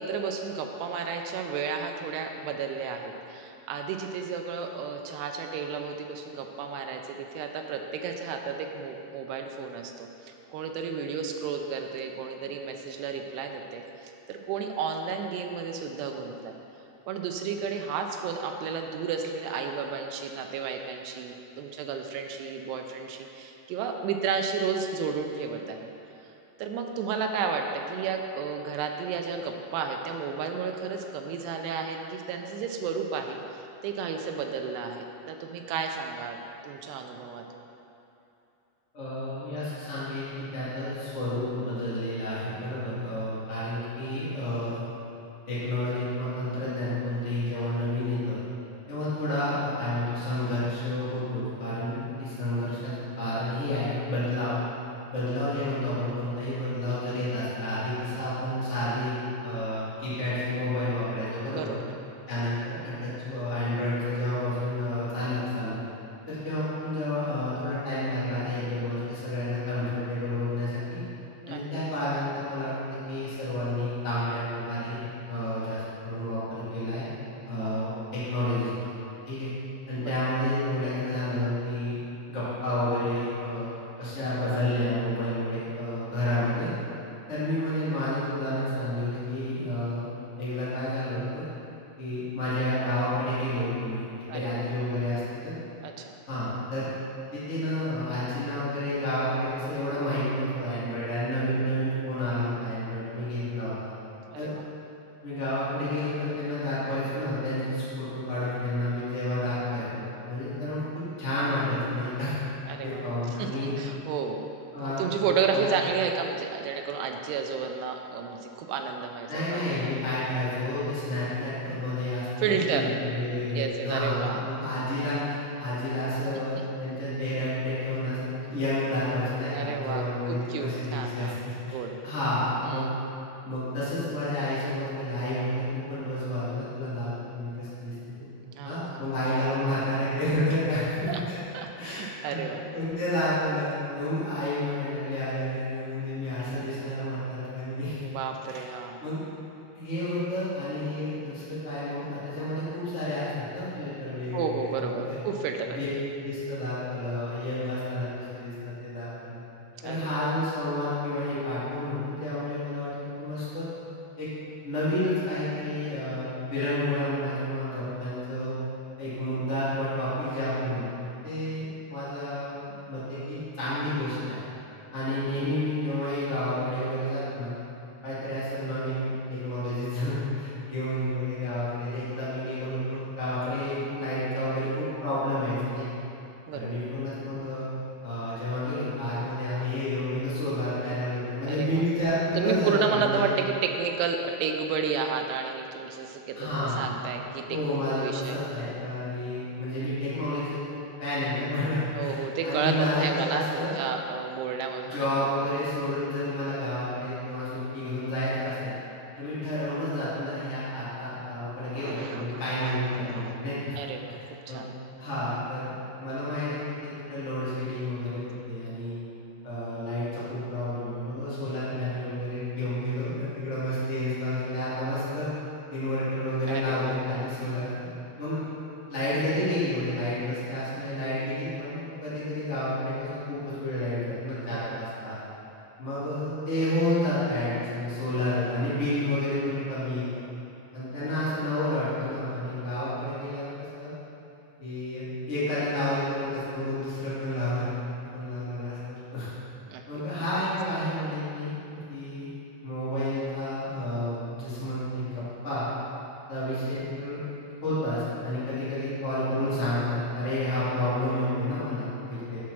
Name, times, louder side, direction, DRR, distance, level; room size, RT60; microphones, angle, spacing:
voice 1, 0.0-16.6 17.1-25.9 26.6-33.4 33.8-37.7 61.5-61.9 71.4-71.6 80.0-80.1 94.3-94.5 95.8-96.1 104.3-104.6 112.7-113.0 113.4-114.4 115.0-119.6 122.4-122.9 123.5-124.4 129.5-130.0 130.3-131.9 132.6-132.9 138.5-139.1 141.1-141.2 141.5-142.6 148.0-149.0 154.3-155.8 159.8-160.1 186.5-186.8 191.5-191.8 192.4-197.5 197.7-198.4 201.9-205.3 211.6-213.4 213.8-214.2 214.5-214.7 226.5-226.9 234.5-234.8 249.7-249.8, right 6 dB, 85° right, 4 dB, 2.5 m, -32 dB
voice 2, 38.9-44.8 45.5-48.4 48.9-54.6 55.1-59.1 59.4-61.7 62.3-65.7 66.3-71.0 71.5-75.0 75.3-77.0 77.5-78.9 79.2-79.5 79.9-81.9 82.3-86.7 87.3-90.0 90.4-91.4 92.0-94.0 94.3-95.5 96.3-96.9 97.3-103.9 104.3-104.5 105.2-112.3 112.8-113.7 114.7-115.0 115.5-115.7 119.3-132.9 133.4-138.3 138.6-141.4 141.8-142.4 142.7-148.0 148.4-148.7 149.0-149.2 149.7-155.2 155.7-155.9 156.2-159.4 159.8-163.7 164.2-164.3 164.6-168.5 169.0-172.5 172.9-174.4 174.9-177.5 178.0-185.9 186.5-187.7 188.0-193.2 196.3-197.0 197.4-203.7 204.8-208.7 209.1-213.8 214.5-214.6 215.0-215.7 216.0-219.0 219.4-225.3 225.7-227.7 228.2-228.4 228.9-235.1 235.8-240.2 240.7-243.9 244.6-247.7 248.1-249.3 249.9-252.2 252.6-255.7 256.3-257.2 257.6-262.4, left 1 dB, 40° left, -11 dB, 1.0 m, -30 dB
8.3 x 4.5 x 6.1 m, 2.8 s
omnidirectional pair, 5.0 m